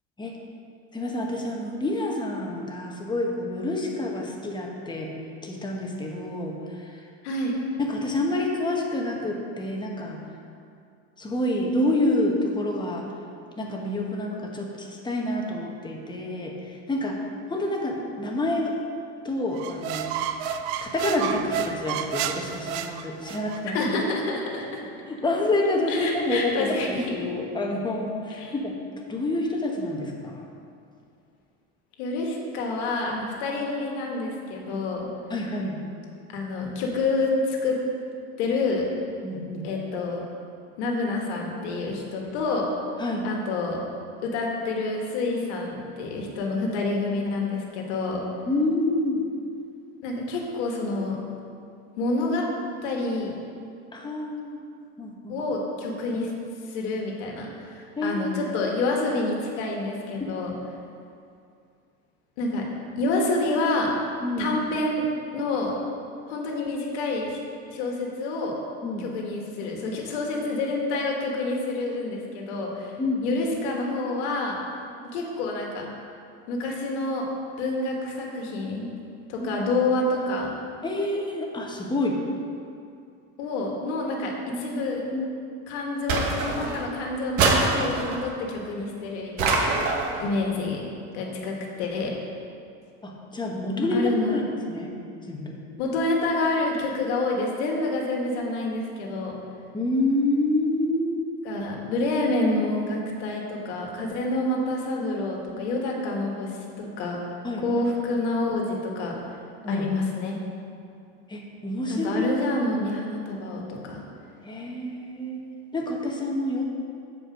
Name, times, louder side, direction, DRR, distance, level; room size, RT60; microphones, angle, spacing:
voice 1, 0.9-5.1 5.4-7.1 7.8-10.2 11.2-13.1 13.6-17.2 17.5-18.7 19.2-20.1 20.8-23.8 25.1-28.7 29.1-30.5 35.3-35.8 39.2-39.7 43.0-43.3 48.5-49.2 53.9-54.6 55.0-55.4 58.0-58.5 64.2-64.6 68.8-69.1 73.0-73.4 79.4-79.6 80.8-82.2 84.5-84.7 85.1-85.3 93.0-94.0 94.3-94.9 95.3-95.6 99.7-101.3 107.4-107.8 109.6-109.9 111.3-112.1 114.4-115.4 115.7-116.6, left 1 dB, 15° left, 0 dB, 1.1 m, -28 dB
voice 2, 7.2-7.5 23.7-24.8 25.9-27.1 28.3-28.5 32.0-35.1 36.3-37.8 38.4-38.9 39.6-40.2 40.8-42.7 43.2-43.8 44.2-48.2 50.0-51.2 52.0-52.5 52.8-53.3 55.3-56.3 56.6-60.5 62.4-62.7 63.0-63.9 64.4-65.0 65.3-65.7 66.3-67.4 67.7-68.5 69.0-72.9 73.2-74.6 75.1-75.9 76.5-77.3 77.6-78.9 79.3-80.5 83.4-85.0 85.7-90.9 91.1-92.1 93.7-94.4 95.8-99.4 101.4-107.2 107.6-109.2 109.7-110.4 111.9-114.0, left 2 dB, 85° left, 0 dB, 1.5 m, -28 dB
sound 1, 19.5-23.6, right 9 dB, 80° right, 0.6 m, -30 dB
sound 2, 86.1-86.9 87.4-88.3 89.4-90.2, right 3 dB, 60° right, 1.3 m, -24 dB
7.7 x 4.8 x 6.1 m, 2.4 s
supercardioid pair, 120°, 33 cm